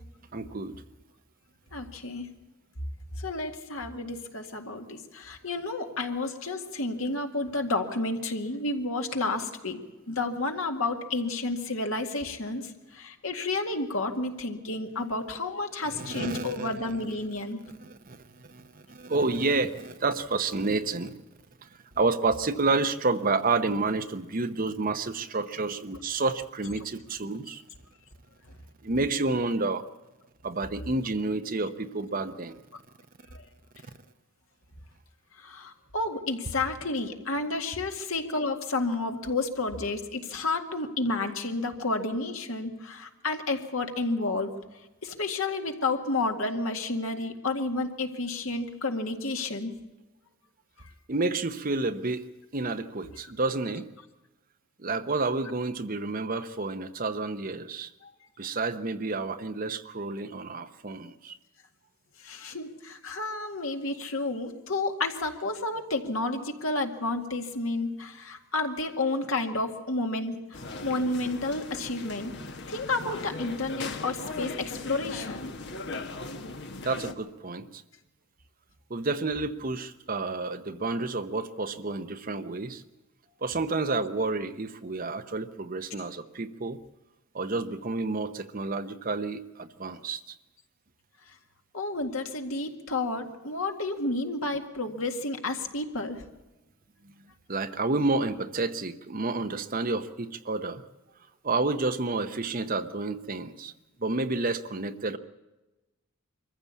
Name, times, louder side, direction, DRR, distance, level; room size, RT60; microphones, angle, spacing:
voice 1, 0.3-0.8 15.9-16.7 17.8-18.2 18.5-21.1 22.0-27.6 28.8-29.8 30.4-32.6 51.1-52.2 52.5-53.9 54.8-57.9 58.4-61.3 76.8-77.8 78.9-82.8 83.4-86.8 87.3-90.3 97.5-100.8 101.4-103.7 104.0-105.2, right 3 dB, 40° right, 9 dB, 0.9 m, -30 dB
voice 2, 1.7-2.3 3.2-17.6 33.3-33.4 35.4-44.5 45.0-49.7 58.0-58.1 62.2-72.3 72.7-75.5 91.7-96.2, left 2 dB, 75° left, 4 dB, 2.1 m, -31 dB
sound 1, 70.5-77.1, left 3 dB, 55° left, 1.4 m, -38 dB
24.0 x 15.0 x 8.4 m, 1.1 s
head